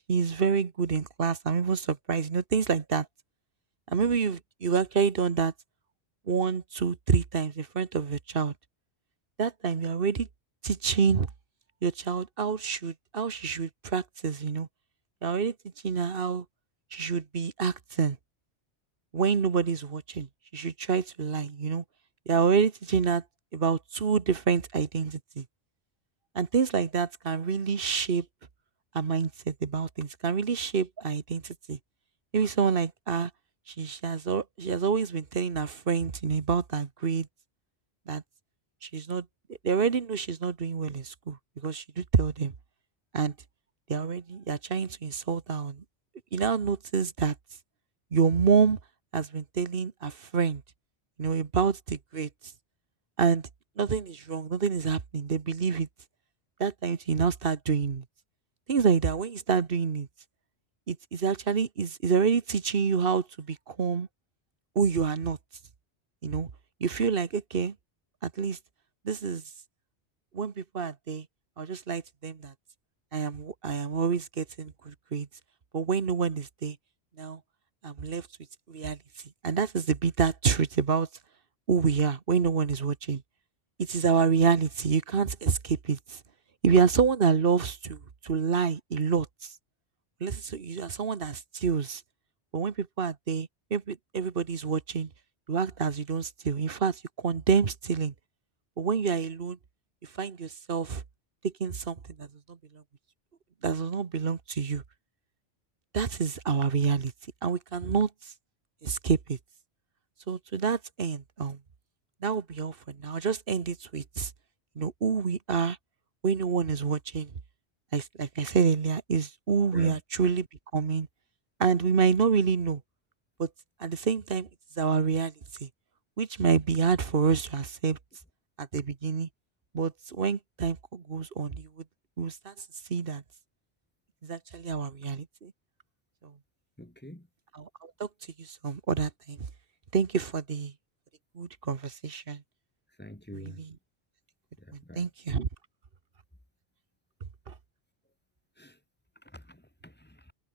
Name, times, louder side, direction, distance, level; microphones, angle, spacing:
voice 1, 0.1-3.1 3.9-5.5 6.3-8.5 9.4-10.3 10.6-11.3 11.8-14.7 15.2-15.5 15.8-16.4 16.9-18.2 19.1-20.3 20.5-21.8 22.3-23.2 23.5-25.4 26.3-28.2 28.9-31.8 32.3-33.3 33.7-37.3 38.1-38.2 38.8-39.2 39.6-41.4 41.6-42.5 43.1-43.3 43.9-45.8 46.3-47.3 48.1-48.8 49.1-50.6 51.2-52.3 53.2-53.5 53.8-55.9 56.6-58.0 58.7-60.1 60.9-64.1 64.7-65.4 66.2-66.5 66.8-67.7 68.2-68.6 69.0-69.4 70.3-71.3 71.6-72.5 73.1-75.3 75.7-76.8 77.2-77.4 77.8-78.3 78.7-79.0 79.4-81.1 81.7-83.2 83.8-86.2 86.6-88.0 88.2-89.3 90.2-92.0 92.5-95.1 95.5-98.1 98.8-99.6 100.2-101.0 101.4-102.6 103.6-104.8 105.9-107.1 107.4-108.1 108.8-109.4 110.3-111.6 112.2-114.3 114.8-115.8 116.2-117.3 117.9-120.5 120.7-121.1 121.6-122.8 123.4-123.5 123.8-124.5 124.8-125.3 125.6-125.7 126.2-128.0 128.6-129.3 129.7-131.8 132.2-132.5 132.9-133.2 134.2-135.5 136.2-136.3 137.5-138.1 138.4-139.4 139.9-140.7 141.3-142.4 143.3-143.7 144.7-145.5 147.5-147.6, right 6 dB, 55° right, 1.4 m, -27 dB
voice 2, 136.8-137.3 143.0-143.6 144.6-145.1 148.6-148.8 149.2-150.3, equal, 10° left, 1.9 m, -46 dB
omnidirectional pair, 1.2 m